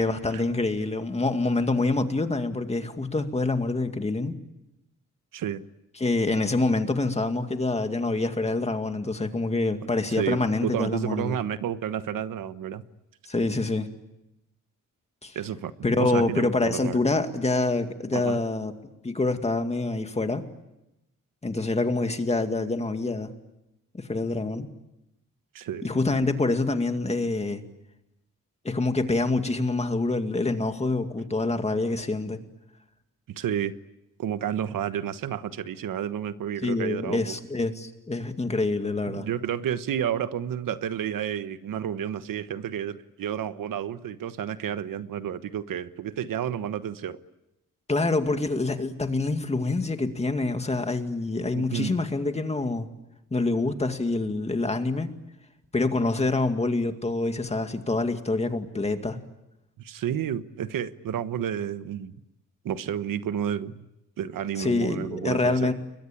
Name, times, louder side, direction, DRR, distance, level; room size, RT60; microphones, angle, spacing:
voice 1, 0.0-4.4 6.0-11.4 13.3-13.9 15.2-15.4 15.8-18.7 19.0-20.4 21.4-23.3 23.9-24.7 25.8-27.6 28.6-32.4 36.6-39.3 47.9-52.9 53.3-55.1 55.7-59.2 64.6-65.7, left 3 dB, 20° left, 7 dB, 2.2 m, -26 dB
voice 2, 10.1-12.8 15.3-17.0 18.1-18.4 25.5-25.9 33.3-33.7 34.2-37.3 39.1-47.2 51.5-51.9 59.8-62.1 62.6-63.9 64.2-65.7, right 9 dB, 90° right, 12 dB, 1.3 m, -31 dB
30.0 x 22.5 x 8.7 m, 0.91 s
wide cardioid pair, 140°, 32 cm